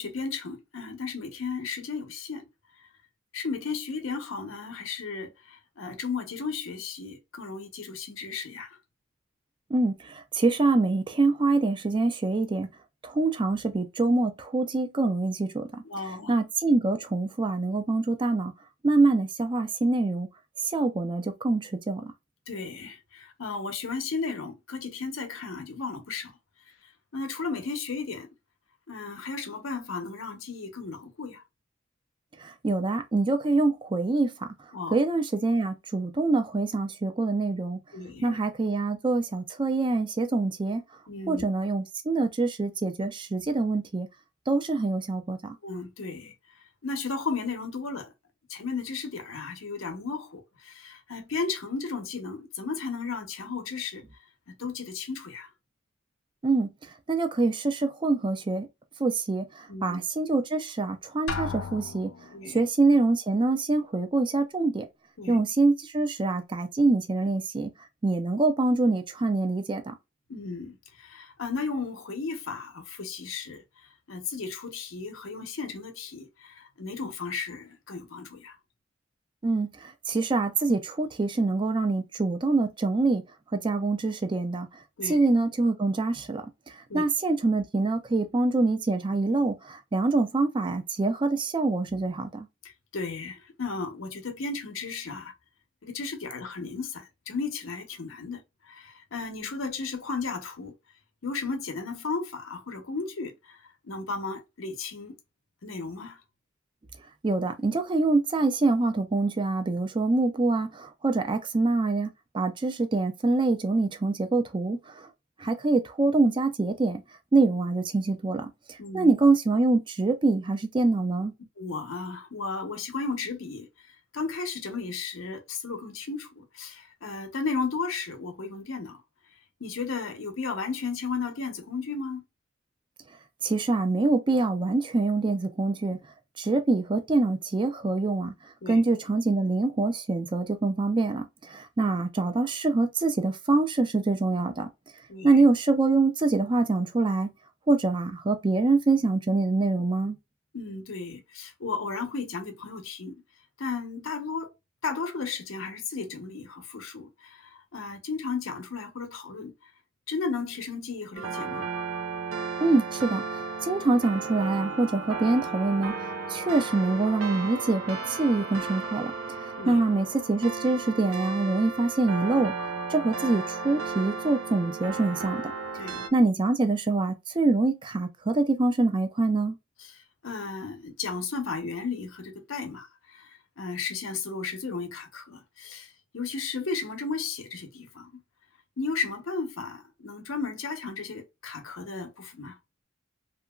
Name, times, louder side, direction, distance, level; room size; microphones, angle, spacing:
voice 1, 0.0-2.5 3.3-8.8 15.8-16.3 22.5-26.3 27.1-28.3 28.9-31.4 34.7-35.0 37.9-38.4 41.1-41.4 45.6-46.3 46.8-48.1 48.5-54.0 54.5-55.5 59.7-60.0 62.3-62.6 65.2-65.4 70.3-78.6 85.0-85.2 86.9-87.1 92.6-95.3 95.8-100.7 101.2-103.6 103.8-105.1 105.6-106.2 118.8-119.1 121.6-123.7 124.1-129.0 129.6-132.2 138.6-138.8 145.1-145.4 150.5-153.1 153.6-154.5 154.8-159.5 160.1-161.7 169.6-169.8 175.8-176.1 179.8-188.2 188.8-192.6, left 4 dB, 90° left, 0.7 m, -34 dB
voice 2, 9.7-12.7 13.0-15.6 16.3-18.5 18.8-20.3 20.6-22.0 32.4-34.5 34.9-37.8 38.2-40.8 41.3-44.1 44.5-45.6 56.4-56.7 57.1-58.7 59.0-62.1 62.5-64.8 65.3-67.7 68.0-69.9 79.4-83.2 83.5-84.7 85.0-86.4 86.9-92.5 107.2-114.8 115.4-117.0 117.3-121.3 133.4-136.0 136.4-138.3 138.7-144.7 145.2-147.3 147.7-150.2 162.6-163.2 163.6-169.1 169.4-172.5 172.9-175.4 175.8-179.6, right 3 dB, 25° right, 0.4 m, -25 dB
Drum, 61.3-62.5, left 5 dB, 65° left, 0.4 m, -34 dB
sound 1, 161.1-176.1, right 4 dB, 85° right, 0.6 m, -34 dB
2.8 x 2.5 x 2.2 m
head